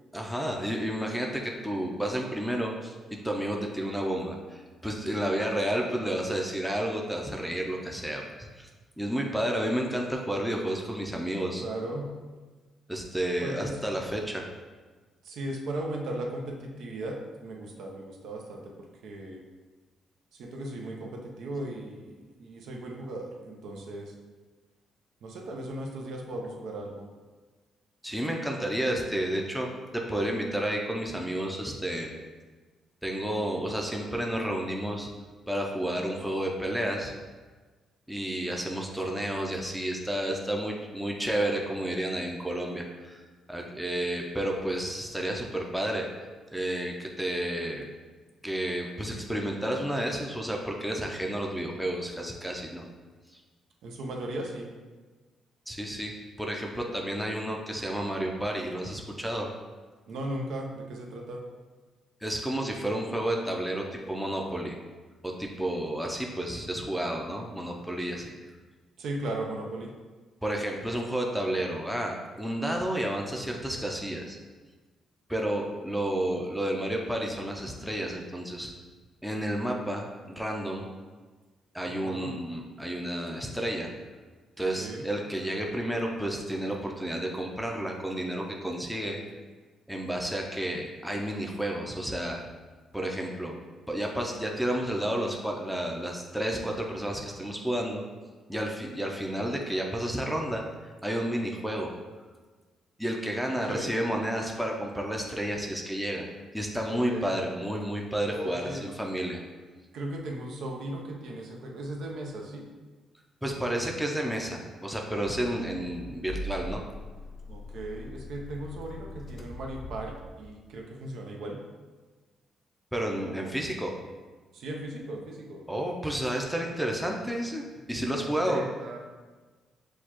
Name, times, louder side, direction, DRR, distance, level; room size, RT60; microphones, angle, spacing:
voice 1, 0.1-8.2 8.6-8.7 9.0-11.6 12.9-14.4 28.0-32.1 33.0-35.1 35.5-37.1 38.1-43.2 43.5-46.1 46.5-47.9 48.4-52.9 55.7-59.5 62.2-64.8 65.2-68.3 70.4-74.4 75.3-78.7 79.2-80.9 81.7-83.9 84.6-89.2 89.9-92.4 92.9-93.6 93.9-98.0 98.5-100.6 101.0-101.9 103.0-106.3 106.5-109.4 113.4-116.8 122.9-123.9 125.7-128.6, right 1 dB, ahead, 0 dB, 0.5 m, -31 dB
voice 2, 11.6-12.1 13.4-13.8 15.2-18.7 19.0-19.4 20.3-24.1 25.2-27.0 53.8-54.7 60.1-61.4 69.0-69.9 81.8-82.3 84.7-85.0 103.5-103.9 106.9-107.3 108.3-108.9 109.9-112.7 117.5-121.6 123.1-123.3 124.5-125.6 127.9-129.0, right 1 dB, 70° right, 1 dB, 0.6 m, -37 dB
Accelerating revving vroom, 115.3-120.7, left 1 dB, 45° left, 0.6 m, -41 dB
6.3 x 2.3 x 2.9 m, 1.3 s
cardioid pair, 110°, 0 cm